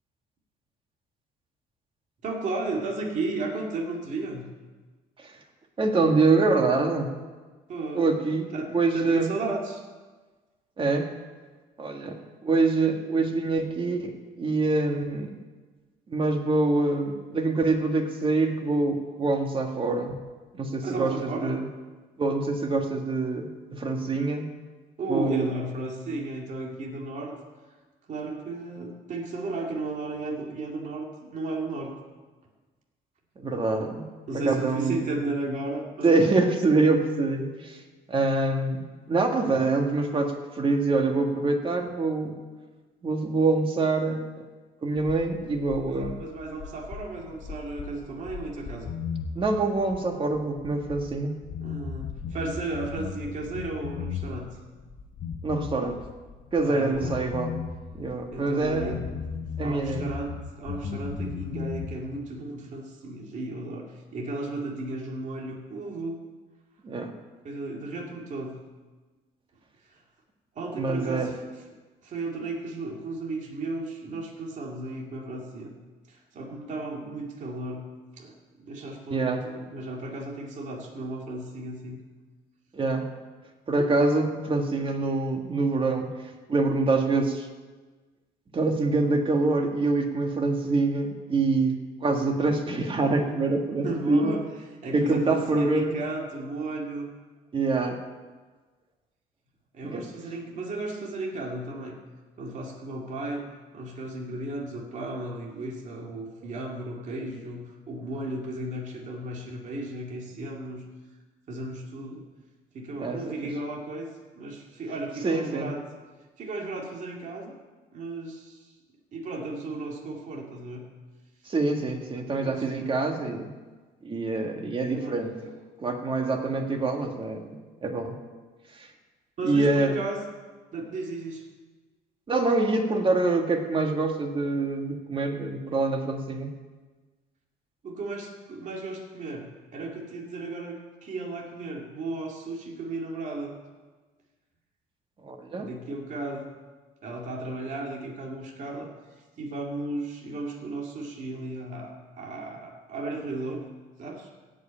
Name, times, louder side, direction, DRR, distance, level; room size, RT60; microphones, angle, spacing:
voice 1, 2.2-4.5 7.7-8.2 8.5-9.8 20.8-21.6 25.0-27.4 28.1-31.1 31.3-31.9 34.3-36.2 45.9-49.0 51.6-54.6 56.6-57.3 58.3-59.0 59.6-66.2 67.4-68.6 69.9-70.0 70.5-71.6 72.0-75.7 76.1-77.9 78.2-82.0 93.8-94.4 94.8-97.1 99.7-102.0 102.4-103.4 103.7-110.8 111.5-112.3 112.7-114.1 114.4-115.8 116.4-117.6 117.9-118.7 119.1-120.9 122.2-122.7 124.9-125.2 129.4-130.3 130.7-131.4 137.8-143.6 145.6-146.5 147.0-148.9 149.4-153.6 154.0-154.3, right 2 dB, 45° right, 0 dB, 2.3 m, -34 dB
voice 2, 5.8-7.1 8.0-9.3 10.8-11.1 11.8-15.3 16.1-20.2 20.6-21.6 22.2-24.5 25.1-25.5 33.4-34.1 34.3-34.9 36.0-37.8 38.1-42.4 43.0-44.4 44.8-46.2 49.4-51.4 55.4-56.0 56.5-57.6 57.9-58.9 59.6-60.1 66.8-67.1 70.7-71.3 79.1-79.4 82.7-83.1 83.7-86.1 86.5-87.5 88.5-94.4 94.9-96.0 97.5-98.0 99.8-100.1 113.0-113.5 115.2-115.7 121.5-123.5 124.0-125.3 125.8-127.4 127.8-128.2 128.7-128.9 129.4-129.9 132.3-136.5 145.2-145.7, right 3 dB, 30° right, 3 dB, 1.8 m, -25 dB
sound 1, 45.0-51.2 51.4-54.5 54.8-56.7 56.9-60.4 60.7-61.9, left 6 dB, 55° left, 1.3 m, -35 dB
16.0 x 5.7 x 8.8 m, 1.3 s
cardioid pair, 110°, 17 cm